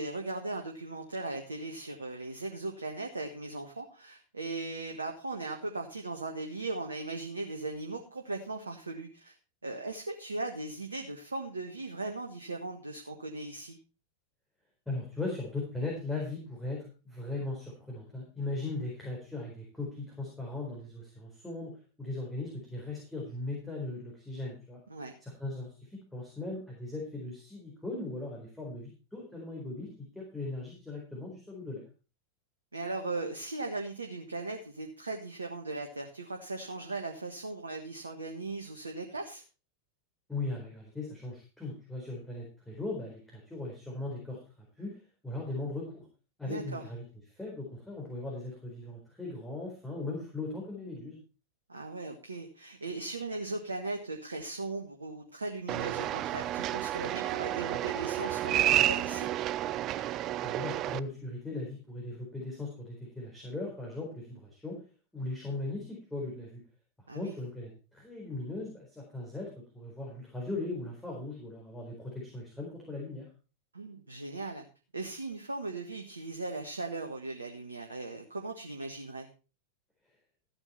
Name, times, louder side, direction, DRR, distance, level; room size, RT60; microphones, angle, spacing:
voice 1, 0.0-9.3 9.6-13.8 24.9-25.1 32.7-39.4 46.4-46.8 51.7-59.3 67.1-67.3 73.7-74.6 74.9-79.3, right 2 dB, 75° right, 4 dB, 1.5 m, -38 dB
voice 2, 14.9-21.7 22.0-24.8 25.2-31.8 40.3-45.0 45.2-46.1 46.4-47.0 47.3-51.2 60.4-64.8 65.1-66.6 67.1-73.3, left 2 dB, 5° left, -3 dB, 4.3 m, -38 dB
sound 1, 55.7-61.0, right 13 dB, 35° right, 0.5 m, -30 dB
14.0 x 8.8 x 4.2 m, 0.34 s
figure-of-eight pair, 90°, 0 cm